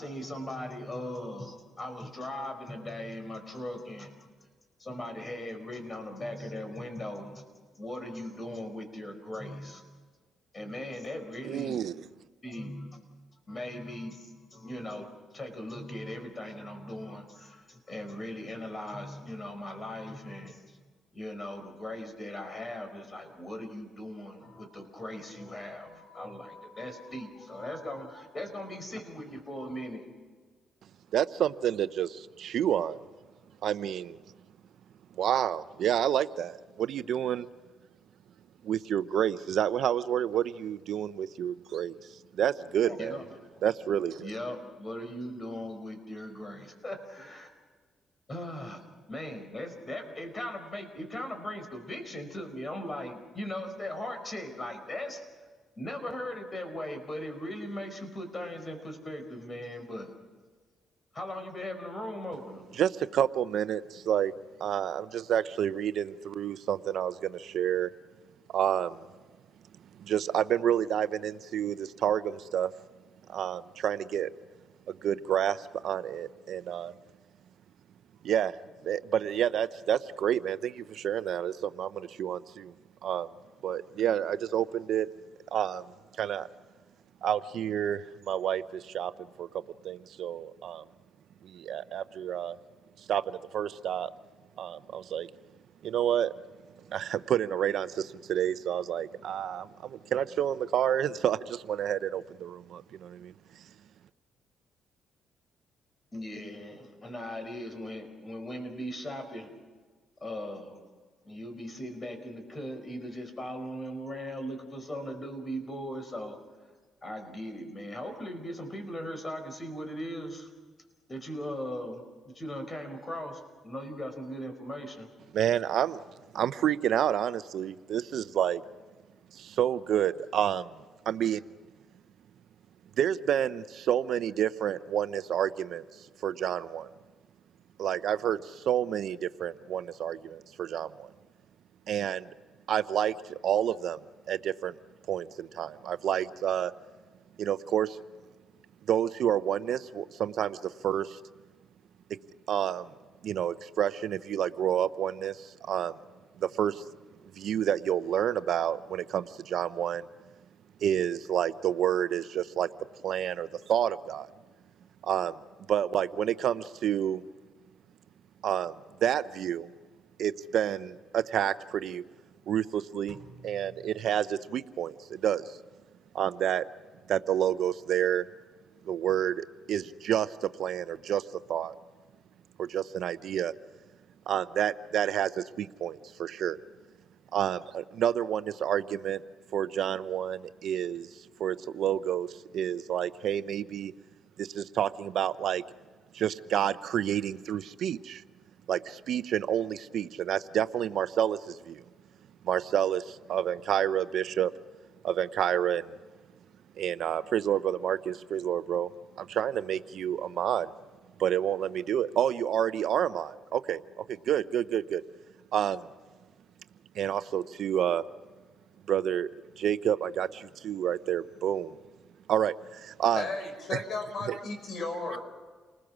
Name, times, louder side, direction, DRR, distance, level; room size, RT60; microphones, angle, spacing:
voice 1, 0.0-4.1 4.8-7.4 7.7-9.8 10.5-11.8 12.4-13.0 13.5-15.1 15.3-20.6 21.1-30.0 42.8-43.3 44.2-47.5 48.3-55.2 55.8-60.1 61.1-62.6 106.1-109.5 110.2-110.8 111.2-116.4 117.0-120.5 121.1-122.0 122.3-125.1, left 1 dB, 25° left, 6 dB, 4.9 m, -39 dB
voice 2, 11.4-11.9 31.1-33.0 33.6-34.2 35.2-37.5 38.6-41.9 42.3-43.2 43.6-44.3 62.8-64.3 64.6-67.9 68.5-69.0 70.0-72.7 73.3-74.3 74.9-76.9 78.2-78.5 78.8-82.7 83.0-83.3 83.6-85.1 85.5-85.8 86.2-86.5 87.2-89.1 89.4-89.5 89.8-90.8 91.4-92.6 93.1-94.1 94.6-95.3 95.8-96.3 96.9-103.3 125.3-126.0 126.3-128.6 129.3-130.7 131.1-131.4 133.0-135.8 136.2-136.9 137.8-141.1 141.9-142.3 142.7-144.0 144.3-144.8 145.1-146.7 147.4-148.0 148.9-151.2 152.5-152.9 153.2-155.9 156.4-156.8 157.4-160.0 160.8-162.7 163.0-164.3 165.0-165.3 165.7-167.2 168.4-169.7 170.2-172.0 172.5-173.2 173.4-175.6 176.1-176.7 177.1-178.3 178.8-181.2 181.5-181.7 182.6-183.5 184.3-186.6 187.3-189.2 189.5-191.1 191.4-192.3 192.5-193.9 194.4-195.6 196.1-198.2 198.7-201.8 202.4-204.5 205.0-206.0 206.8-208.9 209.2-210.7 211.2-215.0 215.5-215.9 216.9-218.0 218.9-219.3 219.6-221.7 222.3-223.2 223.7-223.8 224.3-224.4, right 10 dB, 70° right, 14 dB, 0.6 m, -29 dB
sound 1, 173.1-175.0, right 3 dB, 10° left, 5.2 m, -53 dB
voice 3, 223.1-225.2, left 3 dB, 60° left, 4 dB, 5.9 m, -34 dB
29.0 x 20.5 x 6.1 m, 1.4 s
cardioid pair, 90°, 0 cm